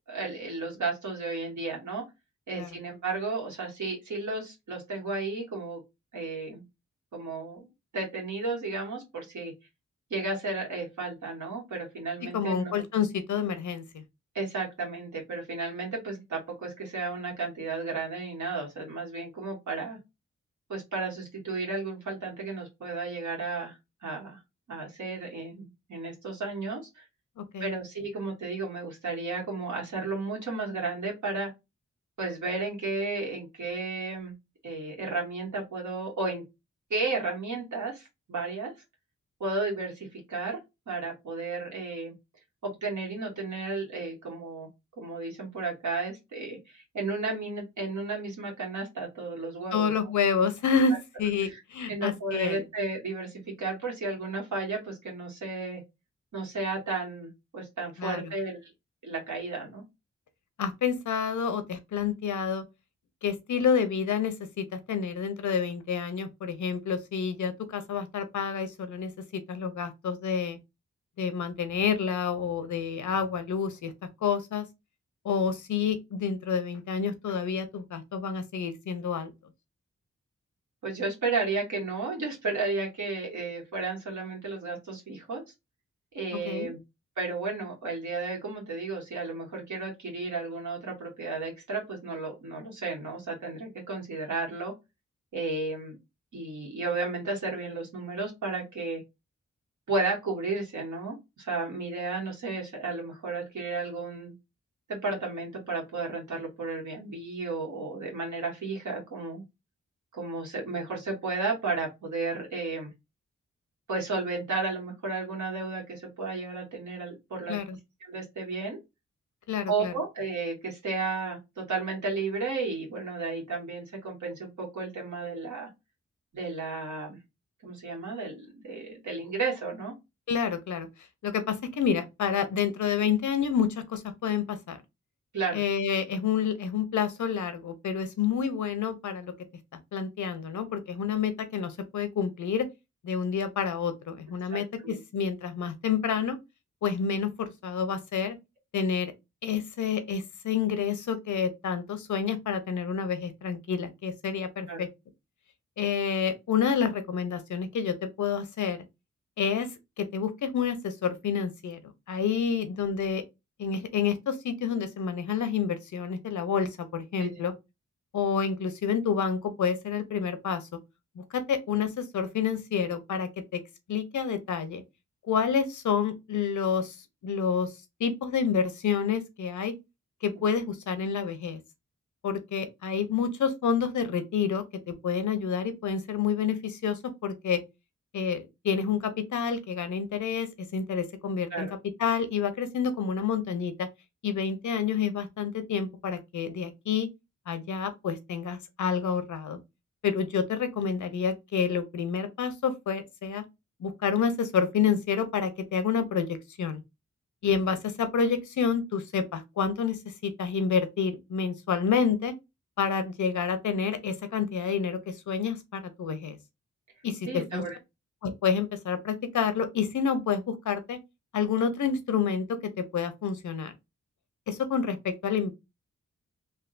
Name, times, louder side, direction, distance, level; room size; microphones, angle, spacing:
voice 1, 0.1-2.0 2.5-5.8 6.1-6.6 7.1-7.7 7.9-9.5 10.1-12.8 14.3-20.0 20.7-24.4 24.7-27.0 27.6-31.5 32.2-34.3 34.6-36.4 36.9-38.7 39.4-40.6 40.9-42.1 42.6-44.7 45.0-49.9 51.4-51.6 51.9-55.8 56.3-58.7 59.0-59.8 80.8-85.4 86.1-86.8 87.2-94.7 95.3-96.0 96.3-99.0 99.9-104.3 104.9-109.4 110.1-112.9 113.9-117.6 118.0-118.8 119.7-125.7 126.3-127.2 127.6-129.9 135.3-135.6 144.5-145.0 154.7-154.8 167.2-167.4 191.5-191.7 217.3-217.8, right 3 dB, 80° right, 1.4 m, -33 dB
voice 2, 12.3-14.0 27.4-27.7 49.7-50.9 51.2-52.6 58.0-58.2 60.6-62.6 63.2-70.6 71.2-73.9 74.2-74.7 75.2-79.3 86.3-86.7 117.5-117.8 119.5-119.9 130.3-130.9 131.2-134.8 135.5-139.3 139.9-142.7 143.0-146.4 146.8-148.4 148.7-149.1 149.4-154.9 155.8-158.8 159.4-159.7 160.0-163.2 163.6-167.5 168.1-170.8 171.2-173.6 173.9-174.8 175.2-177.0 177.2-177.7 178.0-179.7 180.2-181.6 182.2-187.6 188.1-191.7 192.0-193.9 194.2-197.1 197.5-199.6 200.0-203.4 203.8-206.8 207.4-212.3 212.8-216.4 217.0-217.6 218.2-221.0 221.3-223.7 224.5-225.5, left 6 dB, 90° left, 0.6 m, -29 dB
3.4 x 2.3 x 2.4 m
cardioid pair, 65°, 29 cm